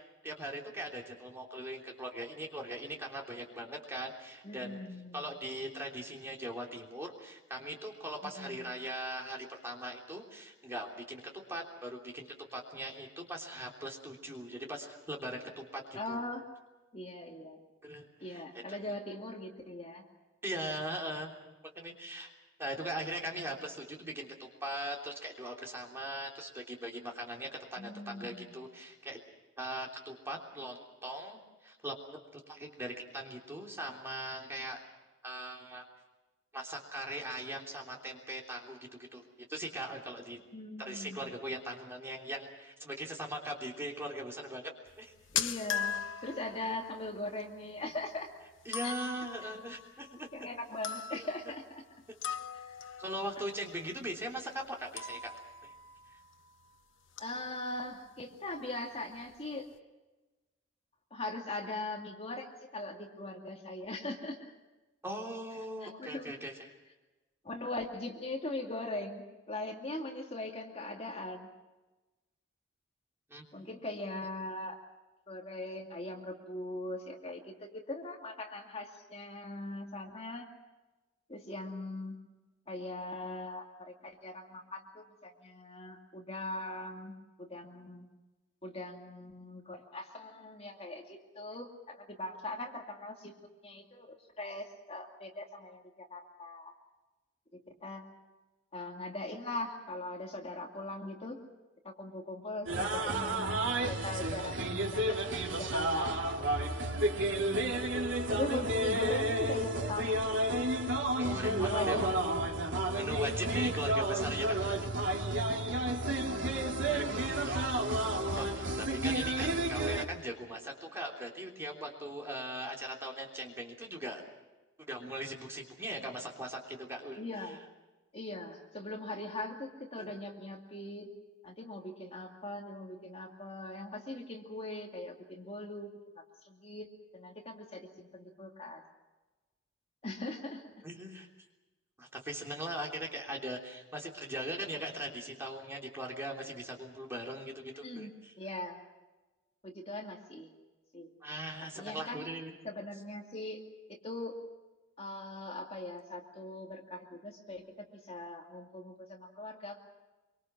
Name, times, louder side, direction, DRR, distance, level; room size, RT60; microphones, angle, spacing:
voice 1, 0.2-4.8 5.1-16.2 17.8-18.4 18.7-18.8 20.4-21.3 21.7-22.3 22.6-29.2 29.6-31.9 32.3-34.8 35.2-35.8 36.5-38.8 39.1-40.4 40.8-44.7 45.0-45.1 48.6-50.3 51.1-51.2 53.0-55.4 55.6-55.7 65.0-66.5 73.3-73.7 107.8-108.1 111.2-112.2 112.9-114.7 117.4-117.5 118.1-124.2 124.9-127.5 130.0-130.1 140.8-141.3 142.0-148.3 151.2-152.5, right 1 dB, 15° right, 0 dB, 3.2 m, -40 dB
voice 2, 4.4-5.3 8.2-8.7 16.0-16.5 16.9-17.6 18.2-20.1 27.8-28.6 40.5-41.3 45.3-46.0 46.2-48.3 48.8-48.9 49.4-49.5 50.3-52.0 52.5-52.8 57.2-59.7 61.1-64.5 65.8-66.3 67.4-71.5 73.5-74.8 75.3-80.5 81.3-82.2 82.7-88.1 88.6-93.3 93.6-96.7 97.5-98.0 98.7-101.5 101.8-105.2 105.4-106.5 108.3-110.2 111.2-112.1 113.5-113.9 116.0-117.3 127.2-127.7 128.1-131.1 131.4-135.9 136.4-136.9 137.1-138.8 140.0-140.7 147.8-148.1 148.4-148.8 149.6-150.5 150.9-151.1 151.8-152.3 152.6-153.6 153.9-154.4 155.0-159.8, left 2 dB, 30° left, 2 dB, 2.4 m, -41 dB
sound 1, 44.9-56.8 57.1-57.5 57.8-57.9 58.5-58.6 58.8-59.4, left 8 dB, 85° left, 1.1 m, -41 dB
sound 2, 102.7-120.0, right 1 dB, 90° right, 2.8 m, -31 dB
25.5 x 24.5 x 6.2 m, 1.1 s
head